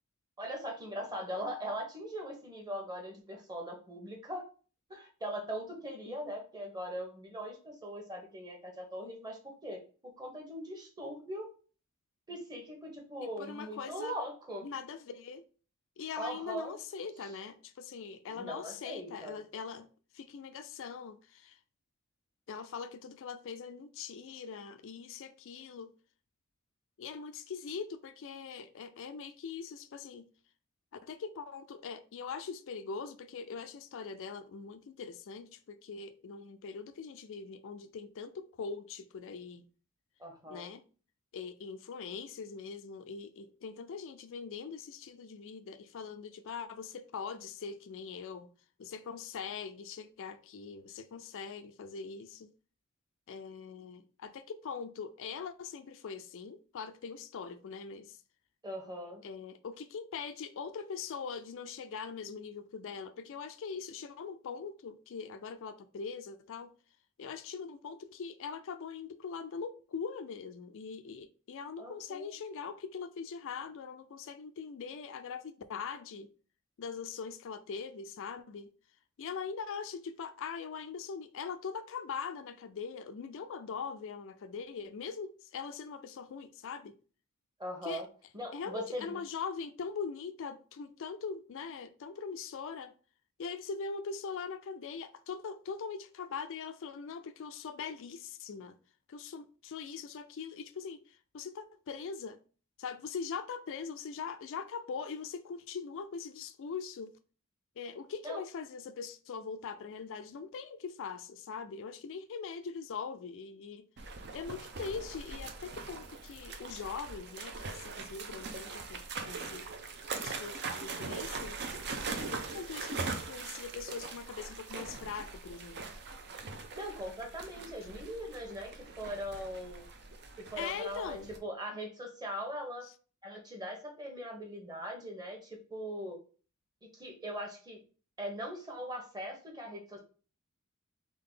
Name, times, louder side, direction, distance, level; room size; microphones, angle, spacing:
voice 1, 0.4-4.4 4.9-9.8 10.2-11.5 12.3-14.7 16.2-16.8 18.3-19.4 40.2-40.8 58.6-59.2 71.8-72.3 87.6-88.1 88.3-89.2 108.2-108.4 126.7-129.9 130.4-132.9 133.2-136.2 136.9-137.8 138.2-140.0, equal, 20° right, 1.1 m, -40 dB
voice 2, 13.2-14.1 14.6-15.4 16.0-19.9 20.1-21.6 22.5-25.9 27.0-30.3 31.0-39.6 40.5-40.8 41.3-48.5 48.8-52.5 53.3-58.2 59.2-66.7 67.2-76.3 76.8-78.7 79.2-86.9 87.8-88.1 88.5-92.9 93.4-98.8 99.1-102.4 102.8-107.1 107.8-113.9 114.3-119.7 120.2-121.6 122.1-125.9 130.6-131.3 132.8-132.9, left 5 dB, 65° left, 0.4 m, -42 dB
sound 1, 114.0-131.4, right 4 dB, 50° right, 0.7 m, -42 dB
3.8 x 3.5 x 3.8 m
head